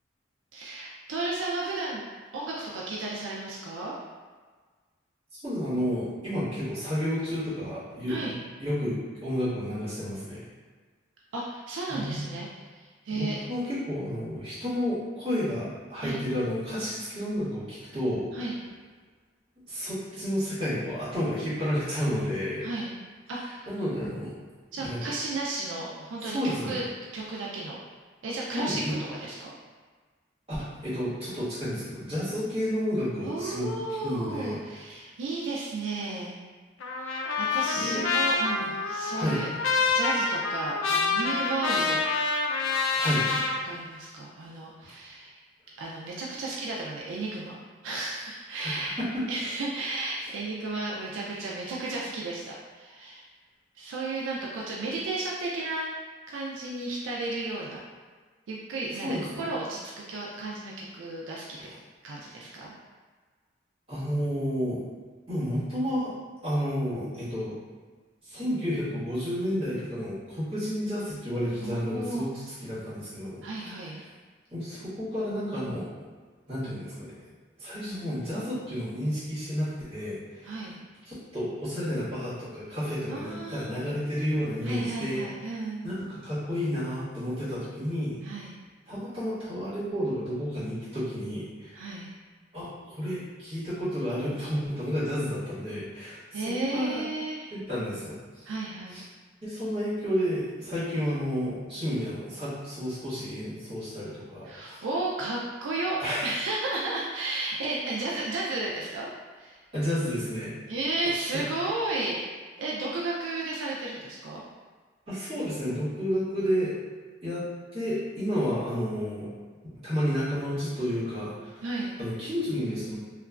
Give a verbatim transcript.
トールさんは普段音楽とか聞いたりされますか？そうです。あの、今結構作業中とか、よ、はい。よく音楽を流してますね。あ、そうなんですね。えー、僕は結構、あの、人の声が入はい。ってるあの、歌詞付き音楽を聞くと、はい。そっちの世界にこう頭が引っ張られちゃうので、はい。あ、なので、あの、じゃあなんか、歌詞なしの、本当に曲、そうですね。曲だけの。え、じゃあクラシックともう、かですか？あ、えっと、ちょっと近いんですけど、ジャズ系の音楽をすごく聞くのおー、で、いいですね。私も、うん、そうはい、いうジャズとか、あの、ニール・ワールド、はい。わかりますか？あの、あの、めちゃくちゃ好きだったので、エニグマ。エニグマ、めちゃくちゃ、めちゃくちゃ好きでした。そういうなんかこうちょっとメディテーション的な感じに浸れるような、ゆっくり、なんそうですね。で心落ち着くきょ感じの曲が好きです感じですか？あのーうん元は、あのーえっと、せんきゅうひゃくごじゅうねんだいとかの黒人ジャズって言われるジャンルがすごくおおー、好きだったんですけど、はいはい。そこからなんかあの、なんていうんですかね、最初もうジャズっていうのを認識してなくて、はい。ちょっとおしゃれなバーとかカフェとかに行ったら流あれてるようなイあ、はいメージで、はいはい。うん。なんかかっこいいなと思ってた時に、はい。たまたまタワーレコードがどこかに行った時に、はい。あ、これ聞いたことがあると思ったのがジャズだったんで、そこからええー、行ったんですよ。はいはい。で、そんな影響で、最近はあの、趣味であの、サックスを少し演奏したりとか、おー、かっこよ。え、ジャズ、ジャズですか？あジャズですね。ええー、すごい。え、独学でされてるんですか？あ、そうですね。独学でやって、今はあの、たまに仲間内というか、はい。あの、近所にですね、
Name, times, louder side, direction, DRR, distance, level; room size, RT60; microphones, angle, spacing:
voice 1, 0.5-2.0 2.3-3.9 8.1-8.3 11.3-12.5 12.7-13.4 16.0-16.2 18.3-18.6 22.6-23.0 23.3-23.7 24.7-26.8 27.1-27.8 28.2-28.8 29.1-29.5 33.2-36.4 37.4-39.5 39.8-42.0 43.6-45.4 45.8-47.6 47.8-49.0 49.3-53.3 53.8-55.9 56.3-57.8 58.5-61.6 62.0-62.7 71.6-72.2 73.4-74.0 80.4-80.8 83.1-83.7 84.6-85.9 88.2-88.6 91.7-92.1 96.3-97.5 98.5-98.9 104.4-109.1 109.4-109.6 110.7-112.2 112.6-114.4 121.6-121.9, right 2 dB, 80° right, -4 dB, 0.4 m, -33 dB
voice 2, 5.4-8.3 8.6-10.4 11.9-12.2 13.1-18.2 19.7-22.6 23.7-24.3 24.9-25.1 26.3-26.8 28.5-28.9 30.5-33.7 34.0-34.6 37.7-38.0 39.1-39.4 42.9-43.3 48.6-49.2 59.0-59.4 63.9-64.8 65.3-66.1 66.4-67.5 68.2-73.4 74.5-75.9 76.5-77.1 77.6-80.5 81.0-85.2 85.8-88.2 88.9-91.8 92.5-97.0 97.5-98.5 98.9-99.0 99.4-104.8 106.0-106.3 109.7-110.5 111.4-111.5 115.1-116.7 117.2-117.4 117.7-119.3 119.8-121.5 122.0-122.9, equal, 30° right, -13 dB, 1.4 m, -31 dB
Trumpet, 36.8-43.6, left 4 dB, 85° left, 0.4 m, -27 dB
2.9 x 2.2 x 2.4 m, 1.4 s
head